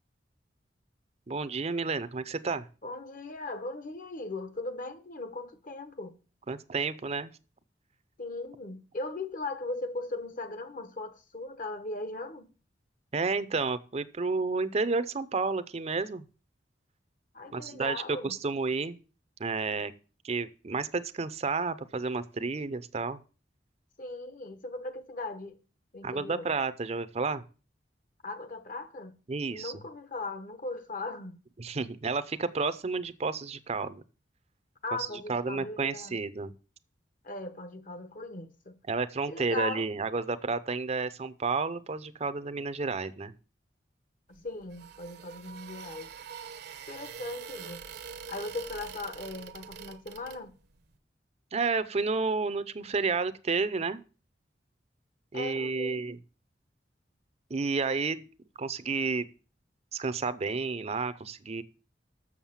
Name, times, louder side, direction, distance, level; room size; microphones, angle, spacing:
voice 1, 1.3-2.7 6.5-7.3 13.1-16.2 17.5-19.0 19.4-19.9 20.2-23.2 26.0-27.4 29.3-29.7 31.6-34.0 35.0-36.5 38.9-43.3 51.5-54.0 55.3-56.2 57.5-58.2 58.6-59.3 59.9-61.6, right 4 dB, 35° right, 0.6 m, -31 dB
voice 2, 2.8-6.2 8.2-12.5 17.3-18.3 24.0-25.6 25.9-26.5 28.2-29.1 29.5-31.4 34.8-36.2 37.2-38.8 39.3-39.8 44.3-46.1 46.9-47.8 48.3-50.5 55.3-56.0, left 2 dB, 50° left, 1.0 m, -38 dB
sound 1, 44.3-50.8, right 6 dB, 65° right, 0.8 m, -44 dB
7.3 x 6.6 x 7.1 m
head